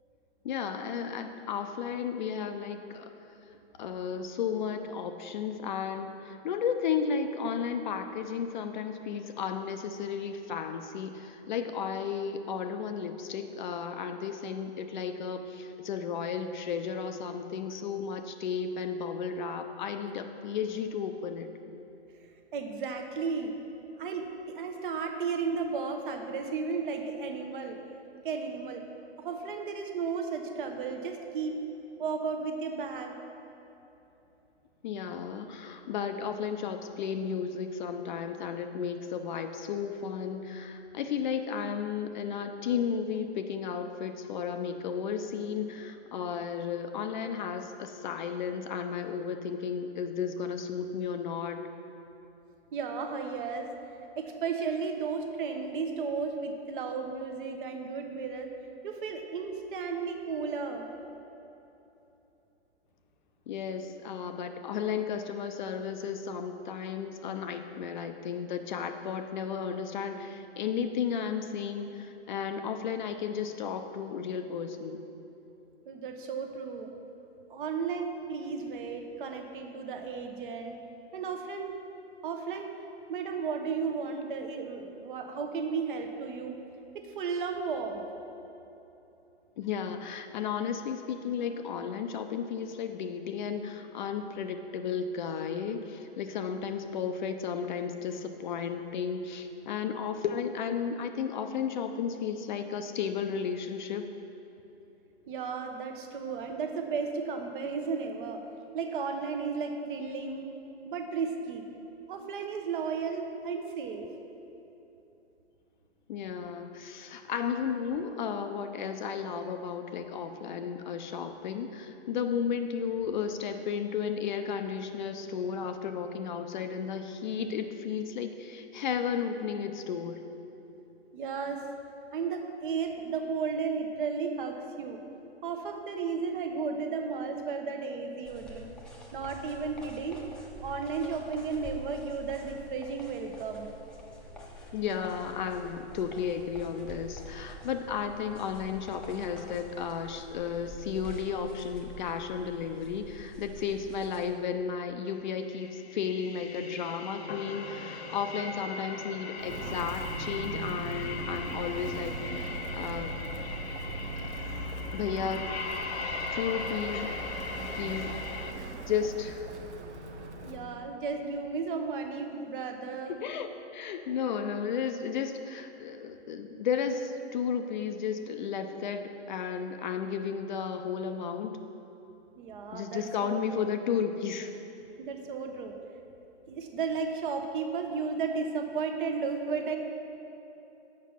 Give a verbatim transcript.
Yeah, uh, at offline we have like uh, uh, so much options, and don't you think like online packaging sometimes feels unnecessarily fancy? Like I order one lipstick uh, and they send it like a it's a royal treasure or something, so much tape and bubble wrap. I need a PhD to open it. Exactly. I I start tearing the box aggressively like an animal, like an animal. Offline there is no such struggle. Just keep walk out with your bag. Yeah, but offline shops play music sometimes and it makes the vibe so fun. I feel like I'm in a teen movie picking outfits for a makeover scene, or uh, online has a silence and my overthinking, is this gonna suit me or not? Yeah, yes. Especially those trendy stores with loud music and good mirrors. You feel instantly cooler. Yes, uh, but online customer service is sometimes a nightmare. I think the chatbot never understand anything I'm saying, and offline I can just talk to real person. That's so true. Online, please wait, connecting to the agent, and offline, offline, madam, what do you want? The, uh, how can we help to you? With full of warmth. Yeah, and honestly speaking, like online shopping feels like dating an unpredictable guy, like sometimes perfect, sometimes disappointing, and offline, and I think offline shopping feels like a stable relationship. Yeah, that's true, and that's the best comparison ever. Like online is like thrilling but risky. Offline is loyal and safe. Yeah, and you know uh, what else I love about like offline uh, shopping? The moment you uh, step into an air conditioner store after walking outside in the heat, it feels like heaven opening its door. Yes, and the air, the cold air literally hugs you. Half of the reason I go to the malls for the daisy only. Not even kidding. Online shopping can never give that refreshing welcome. Yeah, I totally agree on this. But I think online shopping has that uh, sh- uh, C O D option, cash on delivery, that saves my life when my U P I keeps failing like a drama queen. Offline sometimes need exact change, and I'm always like, uh, भैया two rupees, please, just Yeah, just give me some money, brother. no, no, just, just uh, there is two rupees just left that, and I'm giving the whole amount. Yeah, Just that's discount so me for the true. two rupees. That's so true. It's the like shopkeepers use the disappointed look when I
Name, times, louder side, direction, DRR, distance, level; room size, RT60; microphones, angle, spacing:
voice 1, 0.4-3.1 3.8-21.5 34.8-51.6 63.5-75.0 89.6-104.1 116.1-130.2 144.3-162.5 162.7-163.2 164.2-164.3 164.9-165.5 166.3-167.2 167.7-168.1 168.5-169.5 173.1-181.6 182.7-184.6, left 7 dB, 45° left, 7 dB, 0.5 m, -33 dB
voice 2, 22.5-23.5 24.0-27.8 28.2-28.8 29.2-31.6 32.0-33.2 52.7-53.7 54.2-58.5 58.8-60.9 75.9-76.9 77.5-80.8 81.1-81.8 82.2-82.7 83.1-86.6 86.9-88.0 105.3-108.4 108.7-110.5 110.8-111.6 112.1-114.1 131.1-131.6 132.1-135.0 135.4-138.7 139.1-140.2 140.6-143.7 165.2-165.3 170.4-173.2 182.4-183.4 185.0-185.8 186.5-189.8, right 5 dB, 50° right, 5 dB, 0.9 m, -34 dB
sound 1, 138.2-154.3, equal, 5° left, 0.6 m, -47 dB
sound 2, 155.4-168.5, left 4 dB, 65° left, 0.9 m, -39 dB
Walk footsteps, 159.4-170.6, right 2 dB, 85° right, 0.8 m, -39 dB
7.4 x 5.2 x 5.6 m, 3.0 s
hypercardioid pair, 125°, 33 cm